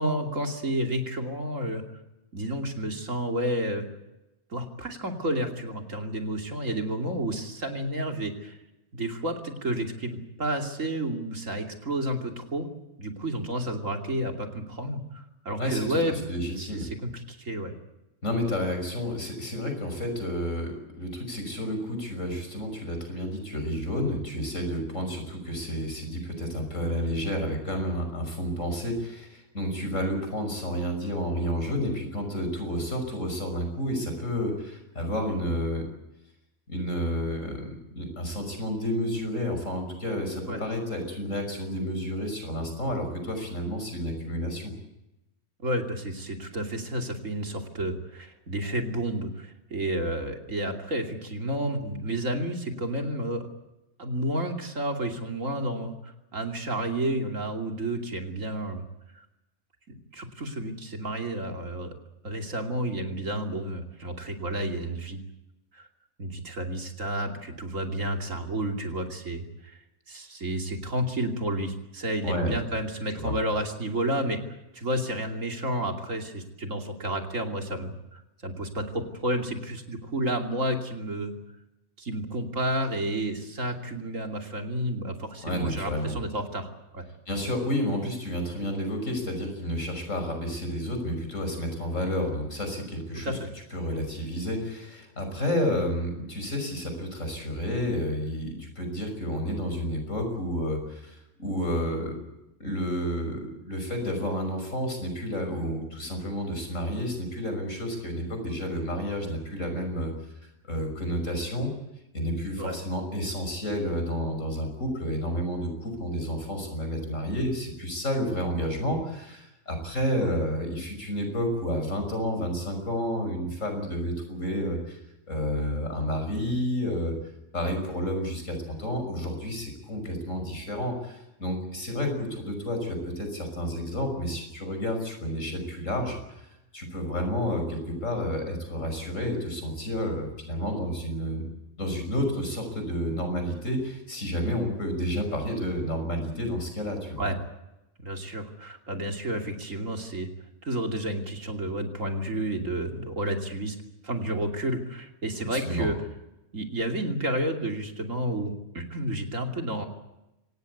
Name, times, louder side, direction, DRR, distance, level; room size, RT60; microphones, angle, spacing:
voice 1, 0.0-1.8 2.3-3.9 4.5-8.6 8.9-12.7 13.0-16.2 16.6-17.7 40.5-40.6 45.6-53.5 54.0-58.8 59.1-59.2 59.9-61.9 62.2-65.2 65.7-65.9 66.2-69.8 70.1-81.3 82.0-86.7 86.9-87.0 93.2-93.5 112.6-112.8 120.3-120.4 147.2-147.3 148.0-150.3 150.6-153.8 154.0-156.0 156.5-159.9, right 1 dB, 60° right, 4 dB, 3.2 m, -31 dB
voice 2, 15.6-16.9 18.2-35.8 36.7-44.7 72.2-72.5 73.1-73.4 85.4-86.1 87.3-93.4 93.7-102.2 102.6-110.1 110.6-111.7 112.1-125.0 125.3-127.1 127.5-136.5 136.7-141.4 141.8-147.3 155.5-155.9, equal, 60° left, 5 dB, 6.2 m, -30 dB
25.0 x 18.5 x 8.3 m, 0.93 s
omnidirectional pair, 1.5 m